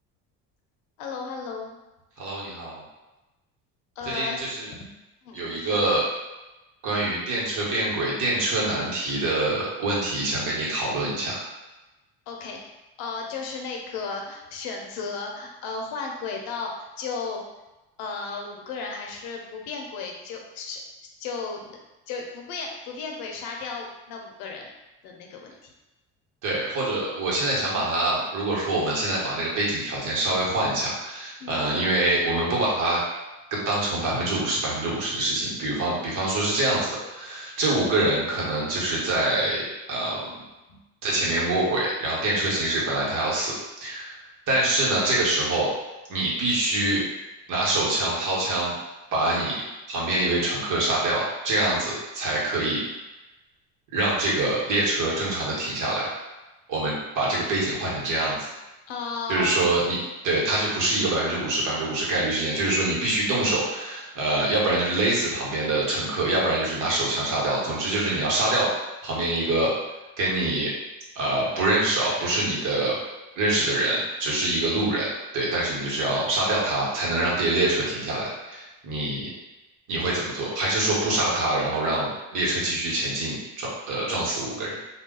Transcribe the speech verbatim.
h e l l o h e l l o Hello，你好。最近呃，就是嗯有一个关于电车变轨、电车难题的问题，想跟你讨论一下。，OK，呃，就是那个选择，呃，换轨道就，呃，五个人还是不变轨就是就就不变不变轨杀掉那五个人的那个问题。对，或者我现在想把它，如果说我们现在把这个背景条件稍微换一下，嗯呃，因为我们不把它跟当成百分之五十、百分之五十的事情，比方比方说是这样子的，这五个人可能就是在呃在前面卧轨，然后电车行驶本来他要死，但是呢，这个时候你必须拿手枪掏枪把你旁边一位乘客杀掉，这样子才可以让这个列车正常的停下来。我们把这个背景换成这样子，就是哦说你对它就不是一个百分之五十百分之五十概率事件，就是说你必须动手，呃，要不然就是勒死旁边的乘客，要不然就是拿手枪杀掉。总之就是你要杀掉旁边一个跟你呃不认识啊，不是你的认识的人，只是一个路人，对，但是你就是要杀掉他，才能让这列车停下来。你你会怎么做？还是说不杀他，然后让列车继续前进，撞呃撞死五个人？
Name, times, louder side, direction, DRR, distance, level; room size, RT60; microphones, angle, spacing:
voice 1, 1.0-1.8 4.0-4.5 4.7-4.9 5.2-5.8 12.3-12.6 13.0-17.4 18.0-20.8 21.2-21.8 22.1-24.7 25.0-25.5 31.4-31.7 40.7-40.8 58.9-59.5, left 4 dB, 80° left, 1 dB, 0.7 m, -34 dB
voice 2, 2.2-2.8 4.1-4.7 5.3-6.0 6.8-11.4 26.4-33.0 33.6-40.3 41.0-43.5 43.8-44.2 44.5-45.7 46.1-47.0 47.5-48.7 49.1-49.6 49.9-52.8 53.9-56.1 56.7-58.5 59.3-60.0 60.2-68.7 69.0-69.7 70.2-70.7 71.1-73.0 73.4-79.3 79.9-84.8, right 2 dB, 65° right, -5 dB, 1.2 m, -25 dB
2.4 x 2.3 x 3.7 m, 1.0 s
supercardioid pair, 95°, 34 cm